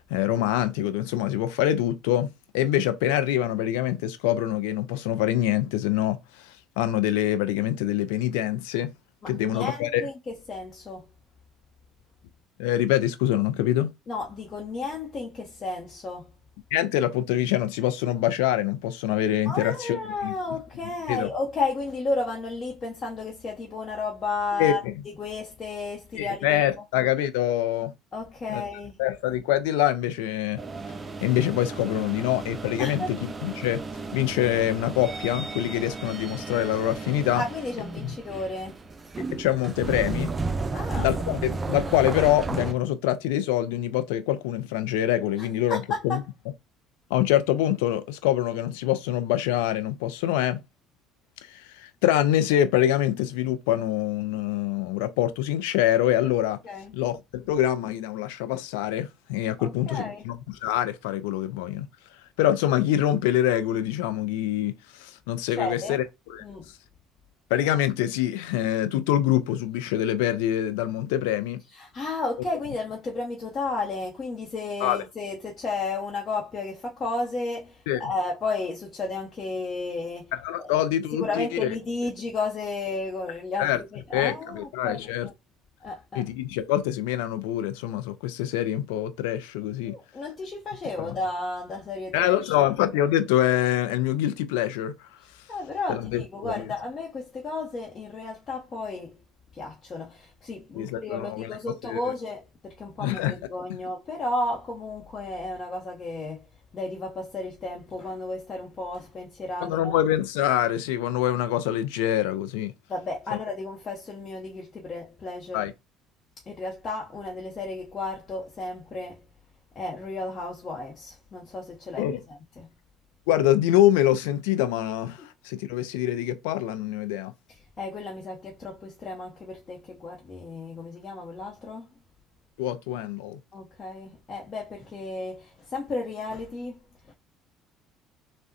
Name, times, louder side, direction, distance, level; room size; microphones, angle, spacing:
voice 1, 0.0-8.9 9.3-10.0 12.6-13.9 16.7-20.3 21.1-21.3 24.6-24.9 26.2-27.9 28.5-28.6 29.0-30.6 31.2-33.8 34.1-37.4 38.0-38.1 39.3-40.3 41.0-46.2 47.1-50.6 51.5-56.6 56.9-60.4 60.6-61.9 62.4-66.0 66.3-66.4 67.5-71.6 74.8-75.0 77.9-78.0 80.4-81.7 83.6-83.8 84.1-85.3 86.2-89.9 91.0-91.1 92.1-94.9 95.9-96.6 100.7-101.5 101.9-102.0 103.0-103.3 109.6-112.7 113.3-113.4 115.5-115.7 122.0-122.2 123.3-127.3 132.6-133.4, left 12 dB, 80° left, 0.4 m, -25 dB
voice 2, 9.2-11.1 14.1-16.3 19.4-26.6 28.1-29.0 32.8-33.1 37.3-38.8 40.7-41.1 45.4-46.2 56.6-57.0 59.6-60.3 65.5-66.0 66.4-66.7 71.7-80.3 80.6-80.8 81.2-85.3 85.8-86.3 89.9-92.7 95.5-99.2 99.5-110.0 112.9-115.7 116.5-119.2 119.7-122.7 127.5-131.9 133.5-136.8 137.0-137.1, left 3 dB, 40° left, 0.8 m, -33 dB
sound 1, 30.6-42.7, right 3 dB, 25° right, 0.4 m, -33 dB
3.4 x 2.1 x 2.5 m
hypercardioid pair, 65°, 0 cm